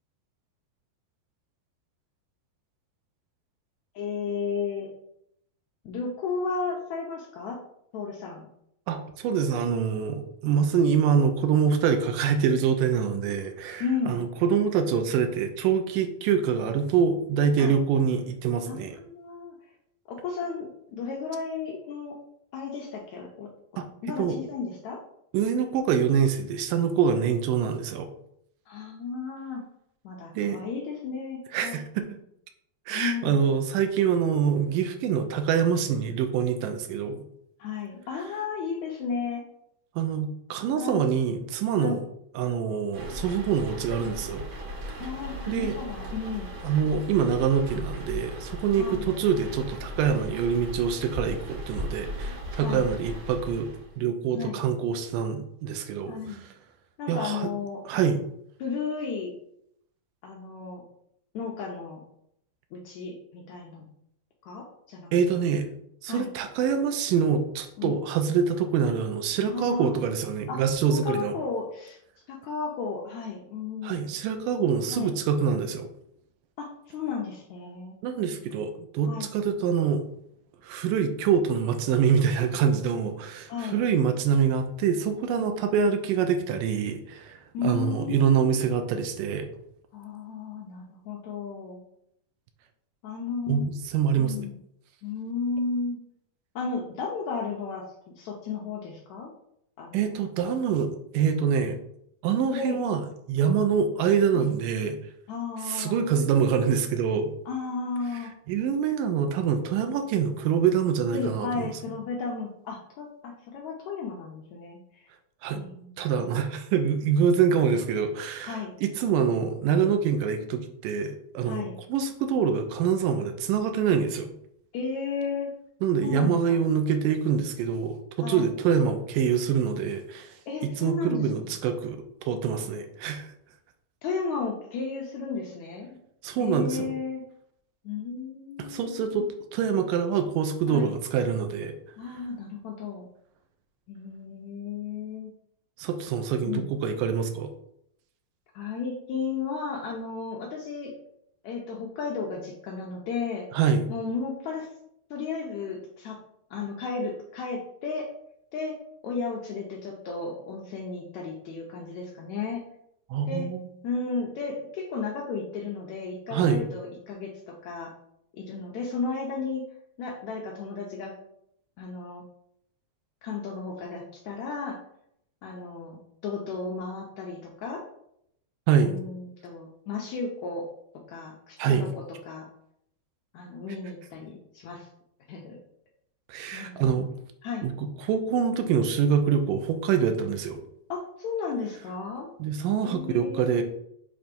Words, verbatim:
えー、旅行はされますかトールさん？あ、そうですね。あの、まさに今、あの、子供二人抱えている状態なので、うん。あの、子供たちを連れて長期休暇があると、大体はい。旅行に行ってまあすね。あ、お子さん、どれぐらいの、あれでしたっけ？お、おあ、えっと、まだ小さいんでした？上の子がよねん生で、下の子が年長なんですよ。ああ、まだ可で、愛いですね。はい。うん。あの、最近、あの、岐阜県の高山市に旅行に行ったんですけど、はい。ああ、いいですね。あの、金沢はに妻い。うん。の、あの、祖父母のお家があるんですよ。ああ、金で、沢。うん。あの、今長野県なんで、そこに行くはい。途中でちょっと高山に寄り道をしてから行こうっていうので、高はい。山で一泊旅行とはい。観光してたんですけど、はい。いや、なんかあは、の、はい、古い、あの、農家のうちみたいのとかじゃなくえーとて。ね、それはい。高山市のちょっうん。と外れたところにあるあの白川郷あとかですよね、あ、あ、合掌白造りの。川郷、白川郷、はい。うん。はい、白川郷のすはい。ぐ近くなんですよ。あ、そうなんですね。なんですけど、どっはい。ちかというとあの、古い京都の街並みみたいな感じの、はい。古い街並みがあって、そこであの食べ歩きができたり、うーあの、いろんなお店ん。があったりして、ああ、なるほど。あの、温泉もありますね。うん。うーん。あの、ダムがあるのはそそっちの方ですか？あの、えーと、ダム、えーとね、あの辺広い。は山の間なんで、すごいあ数ダムがあるんですけど、あ、ああ、有名なのは多分富山県の黒部ダムじゃないかく、はい、なと思いますね。黒部ダム。あ、と、あ、それは富山なんですね。はい。うん。ただ、偶然かもですけど、はい、いつもあの、長野県から行くときって、あの、はい。高速道路が金沢まで繋がってないんですよ。ええ、なのでそうなんですか。山あいを抜けていくんですけど、途中ではい。富山を経由するので、え、いつそうも黒部のなんです。近く通ってますね。富山を経由するんですね。えそうなんですよ。え、うーそうすると、ん。富山からは高速道はい。路が使えるので、ああ、なるほど。ええ、佐藤さんも最近どうん。こか行かれますか？最近は、あの、私、えっと、北海道が実家なので、はい。もう、もっぱら、とりあえず、さ、あの、帰る、帰って、で、親を連れてちょっと温泉に行ったりっていう感じですかね。あで、ー、うん、で、結構長く行ってるので、一回はい。帰るといっかげつとかいるので、その間にな、誰か友達が、あの、関東の方から来たら、あの、道東を回ったりとか、うはい。ーんと、摩周湖とか、はい。屈斜路湖とか、あの、見に行ったりします。うん。あの、はい。僕、高校の時の修学旅行、北海道やったんですよ。あ、そうなんですか？で、さんぱく4ええ、日で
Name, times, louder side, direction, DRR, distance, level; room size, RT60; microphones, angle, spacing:
voice 1, 3.9-4.9 5.8-7.6 7.9-8.4 13.8-14.2 17.6-17.8 18.7-19.5 20.1-22.2 22.5-23.5 24.0-25.0 28.7-29.6 30.0-31.8 32.9-33.4 37.6-39.4 40.8-41.0 41.8-42.0 44.9-46.5 48.8-49.1 52.5-52.9 54.3-54.6 56.1-56.4 57.0-57.8 58.6-59.4 60.2-60.8 61.3-62.0 62.7-63.9 64.4-65.1 66.1-66.3 67.8-67.9 69.5-69.9 70.5-72.0 72.3-74.1 74.9-75.1 76.6-78.0 79.1-79.3 83.5-83.9 87.5-88.6 89.9-91.8 93.0-93.7 94.1-94.6 95.0-96.0 96.5-97.8 98.2-99.3 99.8-100.2 102.5-102.8 104.3-104.5 105.3-106.0 107.4-108.3 111.1-115.1 115.5-116.2 118.5-118.7 121.5-121.8 124.7-125.5 126.0-126.6 128.2-128.5 130.5-131.5 134.0-136.0 136.4-137.2 137.8-139.2 140.7-140.9 142.0-143.1 143.9-145.3 146.4-146.7 148.5-150.9 151.4-153.5 153.9-154.7 155.1-156.2 156.5-158.1 158.5-158.7 159.0-162.6 163.3-163.5 163.8-167.9 168.3-169.6 170.0-171.1 171.8-172.2 173.2-174.8 175.4-177.8 178.8-180.7 181.1-181.9 182.2-182.5 183.3-184.9 185.3-185.6 186.5-186.8 187.4-187.7 190.9-192.3 192.8-193.5, left 5 dB, 85° left, -1 dB, 1.6 m, -34 dB
voice 2, 8.9-19.0 23.8-23.9 24.2-24.4 25.3-28.1 30.4-30.6 31.5-32.1 32.9-37.2 40.0-42.0 42.4-44.4 45.5-45.8 46.6-53.7 54.0-56.4 57.1-57.5 57.9-58.3 65.1-65.7 66.0-71.3 73.8-75.9 78.0-80.0 80.6-89.5 93.5-94.5 99.9-101.8 102.2-103.0 103.3-105.0 105.7-107.3 108.5-111.7 115.4-115.6 116.0-124.3 125.8-130.3 130.6-133.3 136.2-136.9 138.6-141.7 145.8-147.5 153.5-153.9 163.1-163.6 166.3-166.6 178.7-179.0 181.6-181.9 186.3-187.1 187.6-190.6 192.4-193.6, right 7 dB, 80° right, 7 dB, 2.0 m, -25 dB
sound 1, 42.9-54.0, equal, 55° right, 3.4 m, -37 dB
7.8 x 3.4 x 5.2 m, 0.72 s
omnidirectional pair, 4.6 m